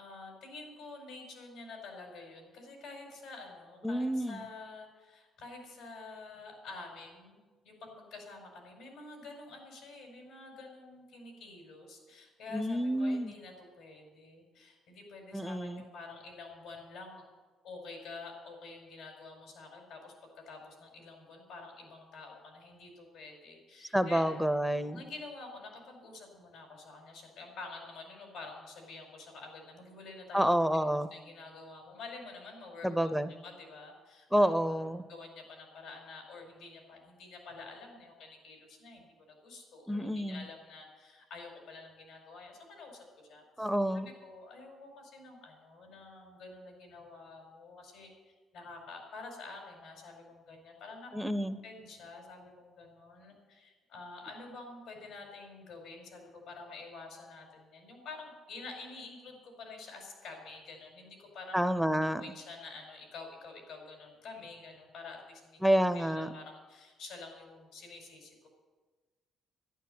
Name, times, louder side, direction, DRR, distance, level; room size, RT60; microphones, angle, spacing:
voice 1, 0.0-17.3 17.6-24.3 24.7-30.5 31.1-33.1 33.4-34.5 35.1-43.7 43.9-51.1 51.6-61.6 62.2-65.7 65.9-68.5, left 3 dB, 85° left, 1 dB, 5.0 m, -48 dB
voice 2, 3.8-4.5 12.5-13.3 15.3-15.8 23.9-25.0 30.3-31.1 32.8-33.3 34.3-35.0 39.9-40.4 43.6-44.1 51.1-51.6 61.5-62.2 65.6-66.3, equal, ahead, 12 dB, 0.5 m, -29 dB
12.0 x 11.0 x 7.7 m, 1.3 s
cardioid pair, 105°, 0 cm